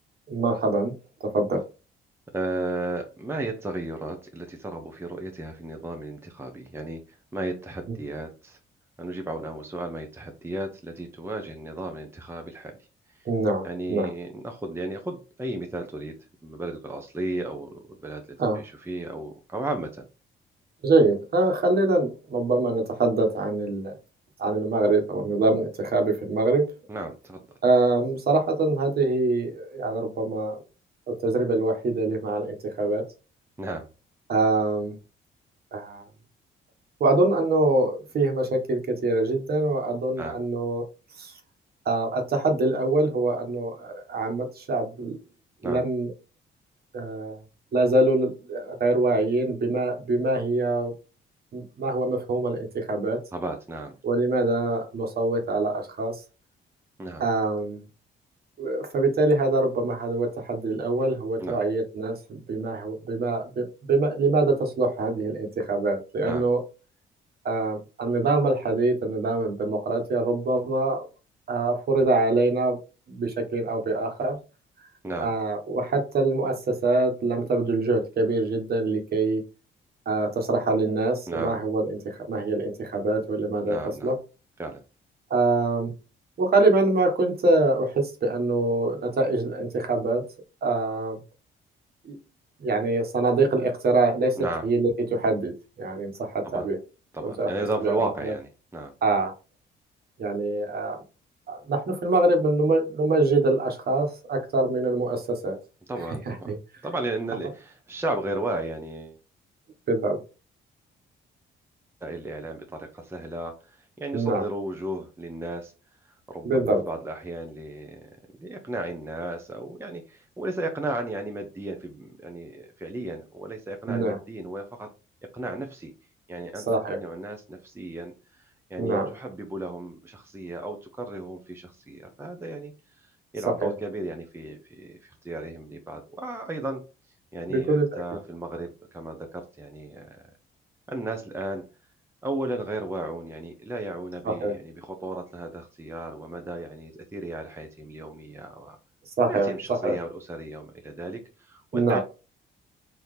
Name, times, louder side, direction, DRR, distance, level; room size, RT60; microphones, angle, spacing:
voice 1, 0.3-0.9 1.3-1.6 13.2-14.1 18.4-18.6 20.8-23.9 24.4-26.6 27.6-30.6 31.1-33.0 34.3-34.9 35.7-36.0 37.0-40.8 41.2-41.3 41.8-45.2 45.6-46.1 46.9-47.4 47.7-50.9 51.5-53.2 54.0-56.2 57.2-57.8 58.6-66.6 67.4-71.0 71.5-72.8 73.1-74.4 75.2-79.4 80.1-83.8 84.0-84.1 85.3-85.9 86.4-90.2 90.6-91.2 92.0-92.2 92.6-94.4 94.6-96.8 97.2-97.5 97.8-98.0 98.2-98.3 99.0-99.3 100.2-101.0 101.5-105.6 106.3-106.5 109.9-110.2 114.1-114.4 116.4-116.8 123.9-124.2 126.6-127.0 128.8-129.1 133.6-133.7 137.5-138.0 144.2-144.5 149.2-150.0 151.7-152.0, right 2 dB, 50° right, 4 dB, 1.3 m, -24 dB
voice 2, 2.3-7.0 7.3-8.6 9.0-12.8 13.6-18.2 18.6-20.0 26.9-27.4 33.6-33.9 40.2-40.4 45.6-45.8 53.3-53.9 57.0-57.2 61.4-61.6 66.2-66.5 75.0-75.3 81.3-81.6 83.7-84.1 84.6-84.8 94.4-94.7 96.4-96.7 97.1-98.9 105.9-106.6 106.8-109.2 112.0-115.7 116.3-118.0 118.4-124.9 125.3-125.9 126.3-126.7 127.0-128.1 128.7-132.7 133.3-136.9 137.3-140.2 140.9-141.7 142.2-148.8 149.3-152.0, right 2 dB, 10° right, 4 dB, 0.7 m, -34 dB
4.0 x 2.8 x 3.2 m, 0.31 s
cardioid pair, 90°, 20 cm